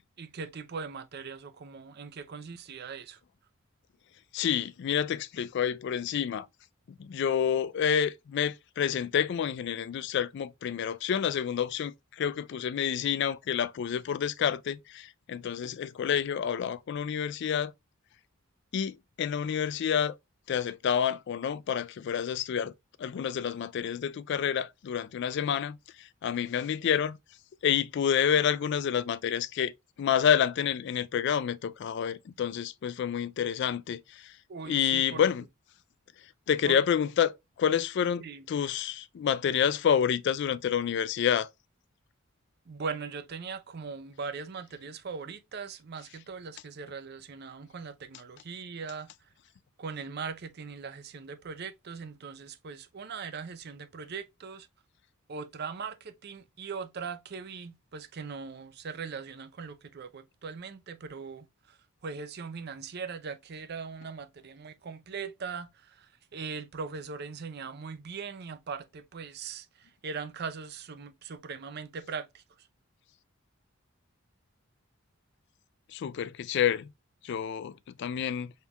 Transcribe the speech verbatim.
¿Y qué tipo de materias o cómo, en qué consistía eso? Sí, mira, te explico ahí por encima. Yo eh, me presenté como ingeniero industrial como primera opción. La segunda opción creo que puse medicina, aunque la puse por descarte. Entonces el colegio hablaba con la universidad y en la universidad te aceptaban o no para que fueras a estudiar algunas de las materias de tu carrera durante una semana. A mí me admitieron y pude ver algunas de las materias que más adelante en el, en el pregrado me tocaba ver. Entonces, pues fue muy interesante. Uy, sí, Y porque, bueno, te quería por- preguntar, ¿cuáles fueron sí. tus materias favoritas durante la universidad? Bueno, yo tenía como varias materias favoritas, más que todas las que se relacionaban con la tecnología, con el marketing y la gestión de proyectos. Entonces, pues una era gestión de proyectos, otra marketing y otra que vi, pues que no se relaciona con lo que yo hago actualmente, pero fue gestión financiera, ya que era una materia muy completa, el profesor enseñaba muy bien y aparte pues eran casos sum- supremamente prácticos. Súper, qué chévere. Yo, yo también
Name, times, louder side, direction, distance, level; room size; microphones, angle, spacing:
voice 1, 0.2-3.2 34.5-35.2 36.6-36.8 38.2-38.4 42.7-49.3 49.8-54.7 55.3-61.8 62.0-72.7, right 5 dB, 50° right, 0.5 m, -40 dB
voice 2, 4.3-6.5 7.0-17.7 18.7-20.1 20.5-22.7 23.0-27.2 27.6-29.7 30.0-34.4 34.7-35.4 36.5-37.3 37.6-41.5 75.9-76.9 77.2-78.5, left 8 dB, 55° left, 0.3 m, -28 dB
4.3 x 3.5 x 2.2 m
head